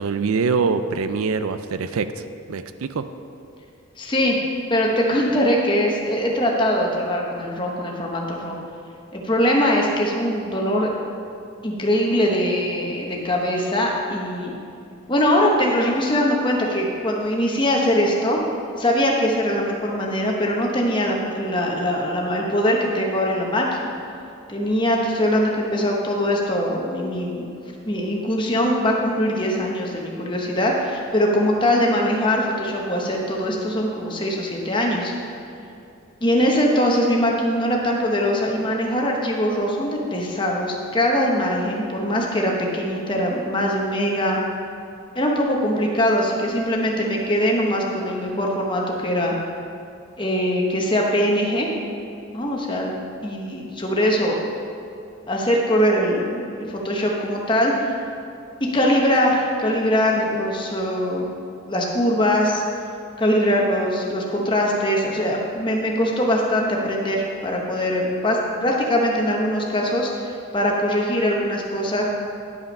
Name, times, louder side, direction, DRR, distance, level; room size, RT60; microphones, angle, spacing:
voice 1, 0.0-2.1 2.5-3.1, right 5 dB, 90° right, 10 dB, 0.4 m, -23 dB
voice 2, 4.0-4.4 4.7-8.6 9.1-10.9 11.6-14.5 15.1-18.4 18.8-24.0 24.5-27.5 27.9-35.1 36.2-44.4 45.1-49.3 50.2-51.7 52.3-53.0 53.2-54.4 55.3-57.9 58.7-61.3 61.7-62.6 63.2-72.1, equal, 25° left, -1 dB, 1.0 m, -22 dB
10.5 x 5.6 x 5.4 m, 2.6 s
head